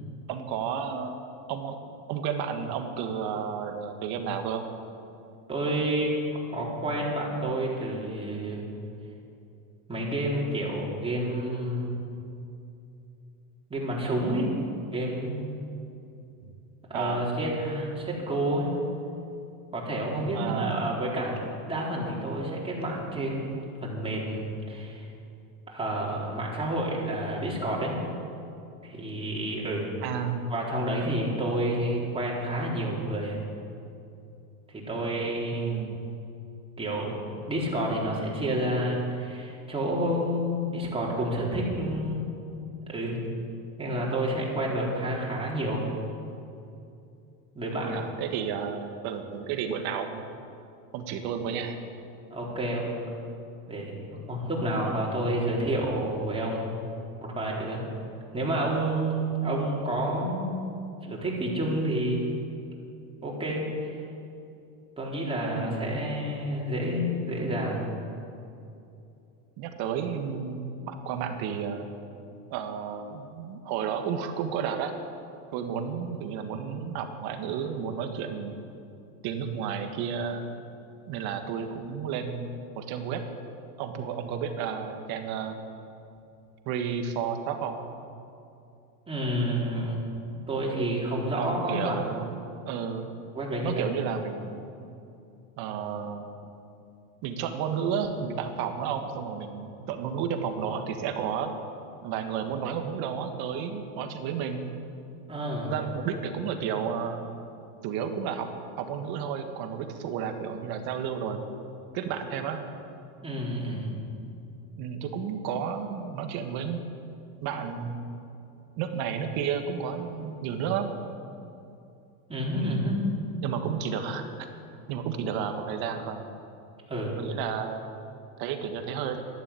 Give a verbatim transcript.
Ông có ông ông quen bạn ông từ ờ, từ game nào cơ? Tôi có quen bạn tôi từ mấy game kiểu game game bắn súng ấy, game uh, À, C S xê ét giê ô ấy. Có thể ông không biết nhưng à, mà với cả đa phần thì tôi sẽ kết bạn trên phần mềm ờ, mạng xã hội là Discord đấy. Thì ừ, à, qua trong đấy thì tôi quen khá nhiều người. Thì tôi kiểu Discord thì nó sẽ chia ra chỗ Discord cùng sở thích. Ừ, nên là tôi sẽ quen được khá khá nhiều người thế bạn. à, thế thì ờ, ừ, thế thì bữa nào ông ông chỉ tôi với nha. Ok, để lúc nào đó tôi giới thiệu với ông một vài đứa. Nếu mà ông ông có sở thích gì chung thì ok, tôi nghĩ là sẽ dễ dễ dàng. Nhắc tới bạn qua bạn thì ờ, ờ, hồi đó cũng cũng có đợt á, tôi muốn kiểu như là muốn học ngoại ngữ, muốn nói chuyện tiếng nước ngoài này kia, nên là tôi cũng lên một trang web. Ông ông có biết ờ, trang ờ, Free for Talk không? Ừm, tôi thì không rõ Kiểu bạn ờ, web đấy như nó kiểu như nào. là mình ờ, mình chọn ngôn ngữ á, mình tạo phòng đó ông, xong rồi mình chọn ngôn ngữ trong phòng đó thì sẽ có vài người muốn nói ngôn ngữ đó tới nói chuyện với mình. Ra À, mục đích thì cũng là kiểu ờ, chủ yếu cũng là học học ngôn ngữ thôi, còn mục đích phụ là kiểu như là giao lưu rồi kết bạn thêm á. ừm, Ừ, tôi cũng có nói chuyện với bạn nước này nước kia, cũng có nhiều nước lắm. ừm, ừm, ừm. nhưng mà cũng chỉ được nhưng mà cũng chỉ được ờ, một thời gian thôi. Ừ. Tôi nghĩ là thấy kiểu như thế hơi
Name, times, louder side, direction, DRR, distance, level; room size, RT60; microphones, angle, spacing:
voice 1, 0.3-1.2 1.5-1.8 2.1-4.6 16.9-17.3 20.3-20.8 30.0-30.5 35.5-36.1 47.8-50.2 50.9-51.8 55.4-55.5 65.6-66.0 69.6-71.9 72.5-74.9 75.5-78.5 79.2-80.4 81.1-82.5 82.8-83.2 83.8-85.6 86.6-87.8 91.3-92.3 92.6-93.1 93.6-94.6 95.6-96.3 97.2-101.5 102.0-104.7 105.7-107.3 107.8-108.5 108.8-111.4 111.9-112.6 114.8-116.8 117.4-118.0 118.8-120.9 122.6-122.9 123.3-124.5 124.9-126.3 127.2-127.8 128.4-129.2, right 7 dB, 55° right, 6 dB, 1.7 m, -32 dB
voice 2, 5.5-8.7 9.9-12.0 13.7-15.6 16.9-18.7 19.7-21.3 21.7-25.1 25.7-28.0 28.8-29.9 30.5-33.4 34.7-35.8 36.8-37.1 37.5-42.2 42.9-43.2 43.8-45.9 47.5-48.0 52.3-52.9 53.7-53.9 54.3-56.8 57.2-57.8 58.3-60.5 61.0-62.3 63.2-64.0 65.0-67.9 89.1-90.1 90.5-92.2 93.3-93.9 105.3-105.7 113.2-114.0 122.3-123.1 126.9-127.2, right 1 dB, 15° right, -4 dB, 4.1 m, -29 dB
12.5 x 11.5 x 8.5 m, 2.6 s
supercardioid pair, 115°, 44 cm